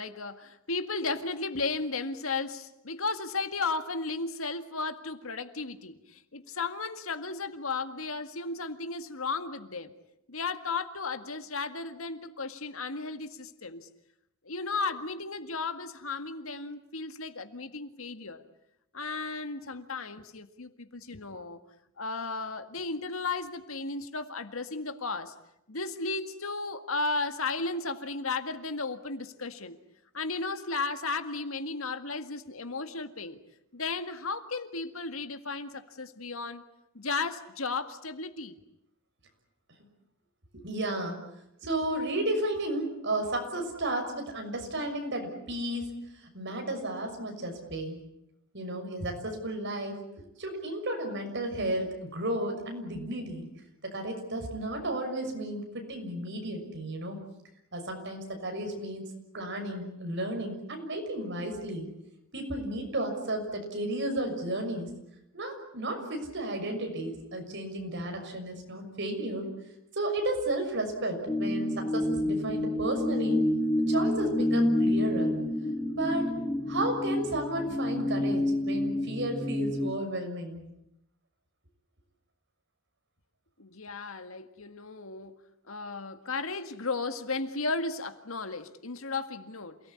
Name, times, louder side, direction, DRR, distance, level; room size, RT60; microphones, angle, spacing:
voice 1, 0.0-9.9 10.3-13.9 14.5-18.4 18.9-21.6 22.0-25.3 25.7-29.8 30.1-33.4 33.7-36.6 36.9-38.6 83.6-85.3 85.7-89.8, left 3 dB, 85° left, 9 dB, 1.9 m, -34 dB
voice 2, 40.5-41.2 41.6-45.9 46.2-48.0 48.5-50.0 50.4-53.4 53.8-57.2 57.7-59.1 59.3-61.9 62.3-64.9 65.3-69.5 69.9-73.4 73.9-75.4 75.9-76.3 76.7-80.6, right 1 dB, 60° right, 4 dB, 6.4 m, -33 dB
sound 1, 71.3-79.9, left 1 dB, 10° left, 2.2 m, -28 dB
28.0 x 18.5 x 9.9 m, 0.84 s
head